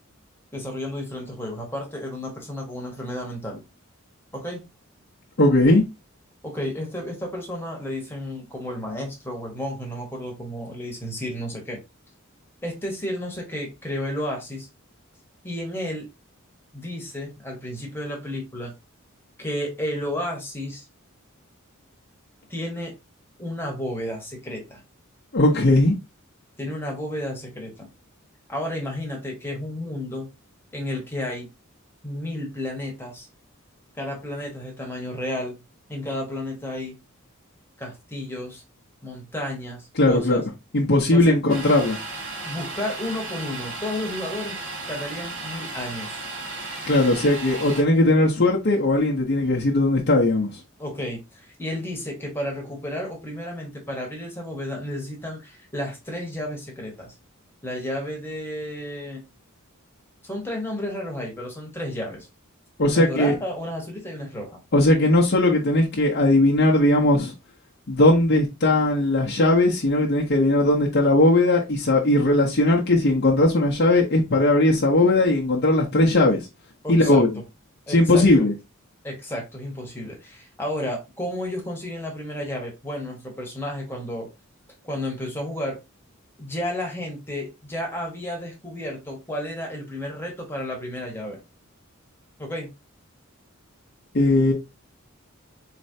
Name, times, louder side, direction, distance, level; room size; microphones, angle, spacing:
voice 1, 0.5-3.6 4.3-4.6 6.4-11.8 12.6-14.7 15.4-16.1 16.7-18.7 19.4-20.8 22.5-22.9 23.4-24.8 26.6-27.9 28.5-30.3 30.7-31.5 32.0-33.3 34.0-35.6 35.9-36.9 37.8-38.6 39.0-40.4 41.1-41.3 42.4-44.6 44.9-46.2 50.8-57.1 57.6-59.2 60.2-62.3 62.8-64.6 76.8-77.2 77.9-78.5 79.0-84.3 84.8-85.8 86.4-91.4 92.4-92.7, left 1 dB, 10° left, 1.3 m, -32 dB
voice 2, 5.4-5.8 25.3-26.0 40.0-40.4 40.7-42.0 46.8-50.6 62.8-63.3 64.7-67.3 67.9-76.5 76.9-77.3 77.9-78.5 94.1-94.5, left 2 dB, 50° left, 0.8 m, -18 dB
Domestic sounds home sounds, 41.5-47.8, right 3 dB, 60° right, 1.4 m, -35 dB
4.2 x 3.2 x 2.7 m
head